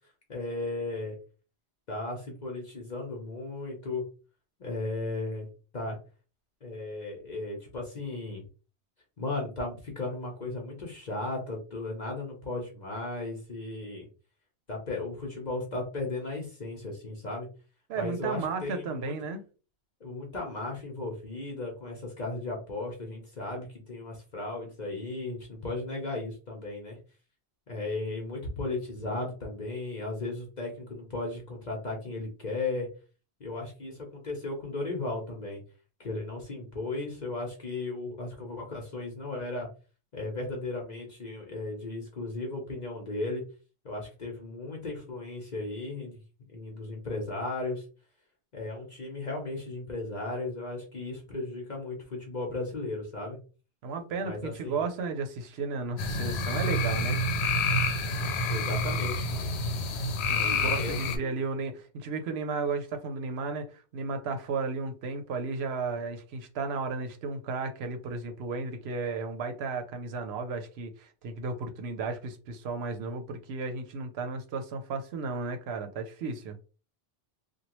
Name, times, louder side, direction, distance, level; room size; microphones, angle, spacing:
voice 1, 0.3-1.2 1.9-4.0 4.6-5.5 5.7-6.0 6.6-8.4 9.2-14.1 14.7-17.5 18.0-19.2 20.0-27.0 27.7-32.9 33.4-35.6 36.0-39.7 40.1-43.4 43.8-46.2 46.5-47.8 48.5-53.4 54.2-54.8 58.5-59.5 60.3-61.4, left 2 dB, 45° left, 0.9 m, -35 dB
voice 2, 17.9-19.4 53.8-57.2 60.3-76.6, right 4 dB, 75° right, 0.8 m, -34 dB
sound 1, 56.0-61.2, left 2 dB, 85° left, 0.8 m, -28 dB
2.9 x 2.2 x 2.9 m
omnidirectional pair, 1.1 m